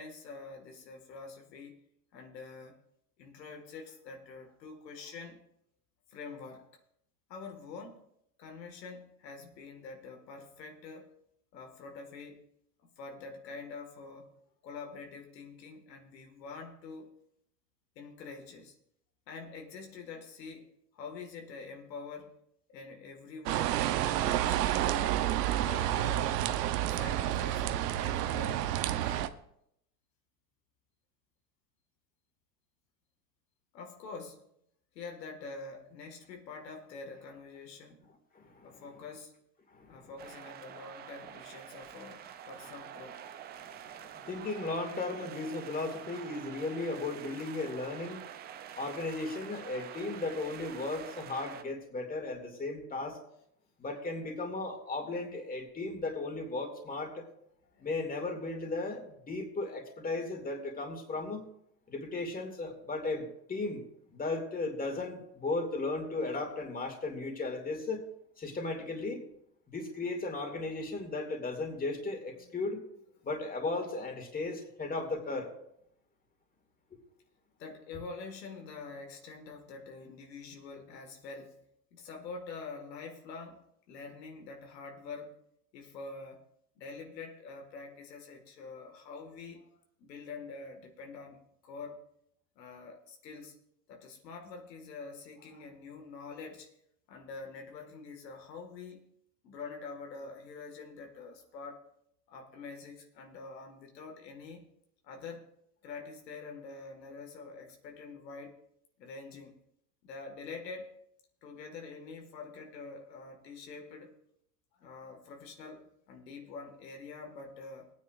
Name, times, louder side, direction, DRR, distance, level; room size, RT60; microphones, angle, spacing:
voice 1, 0.0-1.8 2.1-2.8 3.2-5.4 6.1-6.7 7.3-8.0 8.4-11.1 11.5-12.5 13.0-14.4 14.6-17.1 18.0-18.8 19.3-22.4 22.7-23.8 24.1-25.2 25.5-26.4 26.9-29.4 33.7-34.4 35.0-38.1 38.6-39.3 39.9-43.2 57.7-57.9 72.4-72.5 77.6-81.6 81.9-85.4 85.7-86.4 86.8-89.6 90.0-92.0 92.6-93.6 93.9-96.7 97.1-99.1 99.4-101.8 102.3-104.7 105.0-105.5 105.8-108.6 109.0-109.5 110.0-110.9 111.4-114.2 114.8-117.9, left 4 dB, 80° left, 3 dB, 1.9 m, -46 dB
sound 1, 23.5-29.3, right 12 dB, 70° right, 0.9 m, -30 dB
voice 2, 38.3-38.8 39.7-40.1 43.6-48.2 48.7-53.2 53.8-57.2 57.8-61.5 61.9-63.8 64.1-68.1 68.4-69.2 69.7-72.8 73.2-75.5, left 3 dB, 15° left, 2 dB, 2.3 m, -36 dB
sound 2, 40.2-51.6, right 10 dB, 20° right, 0.4 m, -47 dB
20.5 x 9.3 x 2.5 m, 0.74 s
hypercardioid pair, 105°, 50 cm